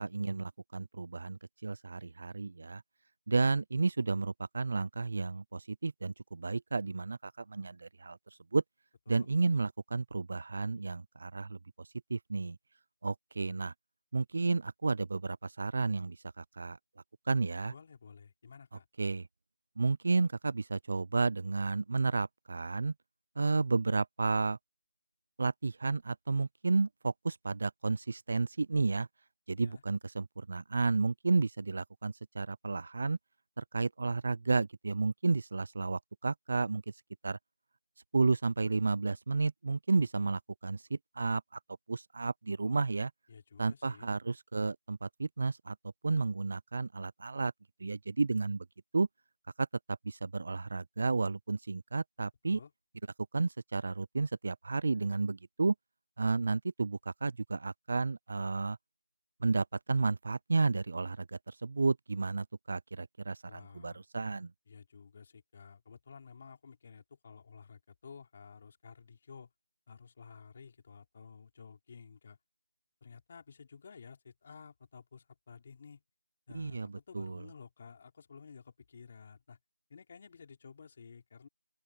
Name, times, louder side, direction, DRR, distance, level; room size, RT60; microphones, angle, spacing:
voice 1, 0.0-2.8 3.3-8.2 8.5-8.6 9.1-12.6 13.0-13.7 14.1-16.8 17.3-17.7 19.0-19.3 19.8-22.9 23.4-24.6 25.4-29.1 29.5-33.2 33.6-36.8 37.2-37.4 38.1-41.6 41.9-43.1 43.6-45.8 46.0-47.5 47.8-48.7 48.9-49.1 49.6-52.6 53.3-55.7 56.2-58.8 59.4-64.5 76.5-77.4, right 3 dB, 45° right, 0.5 m, -32 dB
voice 2, 17.7-18.9 29.6-29.8 40.2-40.3 42.6-42.9 43.3-44.1 52.4-52.7 63.5-64.0 64.7-69.5 69.9-72.4 73.0-76.0 76.5-79.6 79.9-81.5, left 6 dB, 30° left, 4.6 m, -53 dB
open air
figure-of-eight pair, 170°, 0 cm